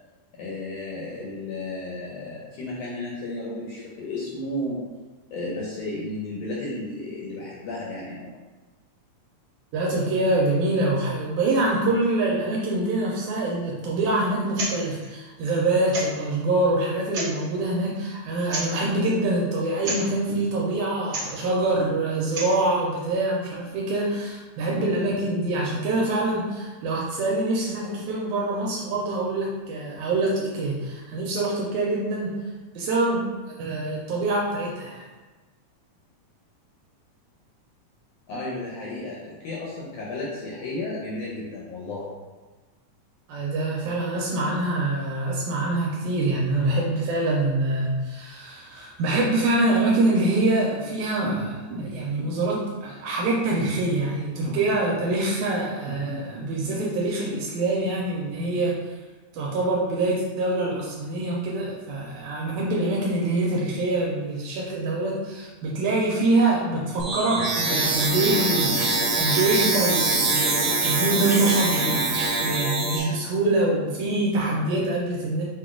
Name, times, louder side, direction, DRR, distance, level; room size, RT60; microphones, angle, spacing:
voice 1, 0.4-4.8 5.3-8.3 38.3-42.1, left 2 dB, 75° left, -5 dB, 1.5 m, -33 dB
voice 2, 9.7-32.4 32.8-33.3 33.6-35.0 43.3-58.8 59.3-75.4, right 2 dB, 80° right, -3 dB, 2.0 m, -25 dB
sound 1, 14.5-14.7 15.0-15.1 15.9-16.3 17.0-17.5 18.5-18.8 19.8-20.1 21.0-21.4 22.2-22.6, right 2 dB, 45° right, 1.1 m, -31 dB
sound 2, 67.0-73.0, right 3 dB, 65° right, 1.7 m, -24 dB
sound 3, 67.6-72.6, equal, 55° left, 0.7 m, -34 dB
5.8 x 2.3 x 3.6 m, 1.2 s
omnidirectional pair, 3.6 m